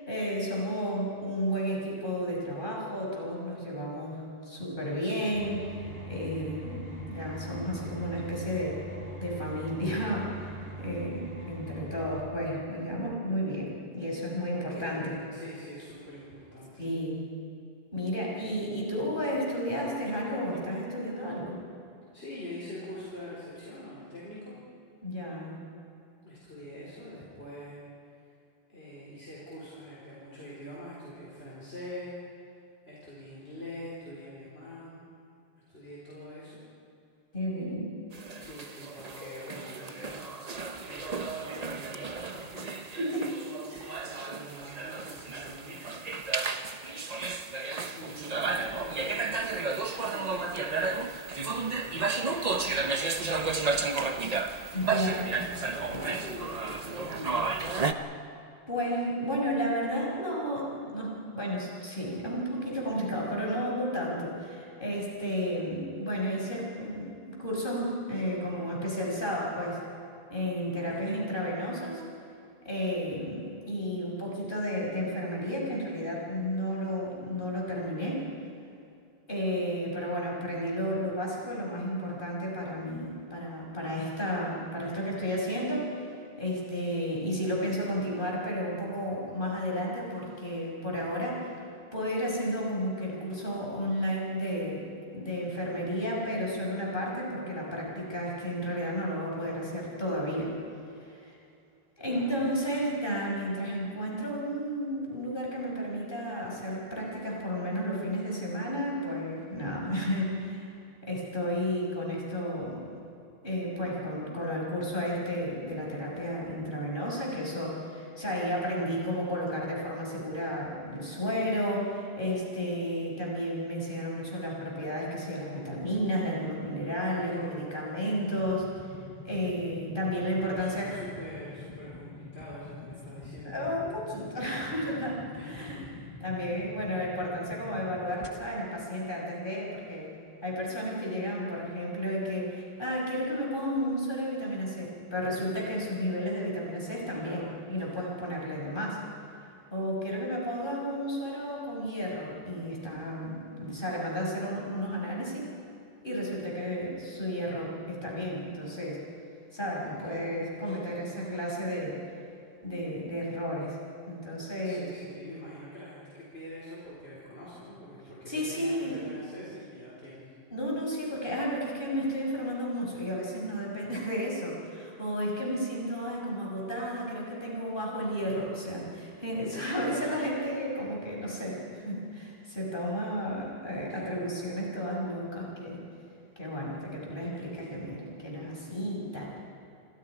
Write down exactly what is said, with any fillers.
Eh, somos un buen equipo de trabajo, todos nos llevamos súper bien, eh, ya somos así como una especie de, de familia eh, entre todos, pues nos llevamos muy bien y eso es muy importante. Sí, sí, es súper importante. Sí, mira, ¿y, y tú estudiaste algo o estás estudiando algo? Sí, yo hice el curso de recepción técnico, Ya, estudié eso, después eh, hice cursos de, de muchos idiomas, estudié francés, estudié inglés, estudié alemán, estudié todo eso. qué bien. Sí, sí, porque, bueno, la empresa, mi trabajo es en línea y su treball, no? I aquest acte que arriba a dos quarts de nou del matí a ple de llum, li fot un dit i baixa no un cotxe, que t'imagines pujant un cotxe i marxant corre cuita. Baixa caminant, passant com un mes, no va baix. Pues bueno, la verdad no, no, bueno, sí, es un poquito complicado, pero no por tanto. Este, bueno, hice cursos eh, como especializados, pues, en terapias intravenosas eh, y un poquito de, de enfermería, que en realidad no lo, no lo terminé. Eh, pero bueno, aprendí lo, lo básico, lo más importante para mí, para, para esta, para esto que estoy haciendo. Este, y sí lo pienso continuar, pero un poco más adelante, porque por ahora puedo ir haciendo como que el curso online de, de enfermería, pero solo una parte, porque la práctica es que en realidad no lo voy a poder hacer todavía. Entonces, nada, mientras encuentro un, un lugar que me permita hacer prácticas por lo menos los fines de semana, pues nada, estoy con esto, eh, pues con, con el curso este de la terapia intravenosa, que eso, o sea, ahí aprendí cómo colocar de forma segura el suero, este, también me enseñaron mucho las propiedades que sean las vitaminas, los minerales, los medicamentos, eh, también la importancia. Un poquito. También, bueno, la importancia como de evaluar, ¿sabes? Al paciente, atender, porque hay personas que llegan, por ejemplo, y que, ah, quiero que me pongan un suero de vitamina C, pero resulta que sus niveles de vitamina C están bien y no puedes ponerle de más. O quiero que me pongan un suero con hierro y está, o sea, le mandan a hacer unos análisis y resulta que su hierro está bien. Entonces, ¿sabes? No puedes cometer esa clase de De, de errores. Entonces. Sí, sí, sí, me imagino que la gente que pide eso porque desconoce, ¿no? Porque sí, sí. No, no, sí, porque, ah, porque es que me estoy enfermando mucho y a veces no depende de eso. O es que me siento ay, como agotada, creo que tengo bajo el hierro. O sea, eso, a veces la gente, como que, no sé, se toma eh, atribuciones todas locas que, que, bueno, hasta que tú les explicas que, que no es así y tal.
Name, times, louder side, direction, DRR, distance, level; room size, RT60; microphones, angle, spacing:
voice 1, 0.0-5.6 6.1-8.8 9.2-15.1 16.8-17.2 17.9-21.6 25.0-25.6 37.3-37.9 43.0-43.3 43.7-43.9 54.7-55.4 55.9-56.0 58.7-69.8 70.3-72.0 72.6-78.3 79.3-91.6 91.9-94.9 95.1-100.5 101.0-101.4 102.0-110.7 111.0-112.8 113.4-129.0 129.2-130.9 133.4-135.8 136.2-140.1 140.4-149.0 149.7-155.5 156.0-159.0 159.5-162.0 162.6-163.8 164.1-164.9 168.3-169.0 170.5-185.8 186.4-189.3, equal, 55° left, -3 dB, 6.4 m, -32 dB
sound 1, 5.3-12.2, right 1 dB, 70° right, 6.3 m, -42 dB
voice 2, 14.5-15.0 15.3-16.8 22.1-24.6 26.2-27.8 28.0-28.3 28.7-32.6 32.8-35.0 35.6-36.6 38.4-40.3 40.8-43.0 44.0-46.0 47.9-53.6 54.7-58.0 70.7-71.2 102.1-102.3 127.0-127.6 130.4-133.6 135.3-136.0 147.1-147.5 159.8-160.2 160.6-161.4 164.6-170.3 179.5-180.1 183.7-184.2 187.3-188.0, left 1 dB, 80° left, -6 dB, 4.8 m, -45 dB
sound 2, 38.1-57.9, right 4 dB, 40° right, 1.0 m, -33 dB
sound 3, 128.3-138.3, left 4 dB, 30° left, 2.2 m, -46 dB
29.0 x 25.0 x 5.0 m, 2.5 s
omnidirectional pair, 1.0 m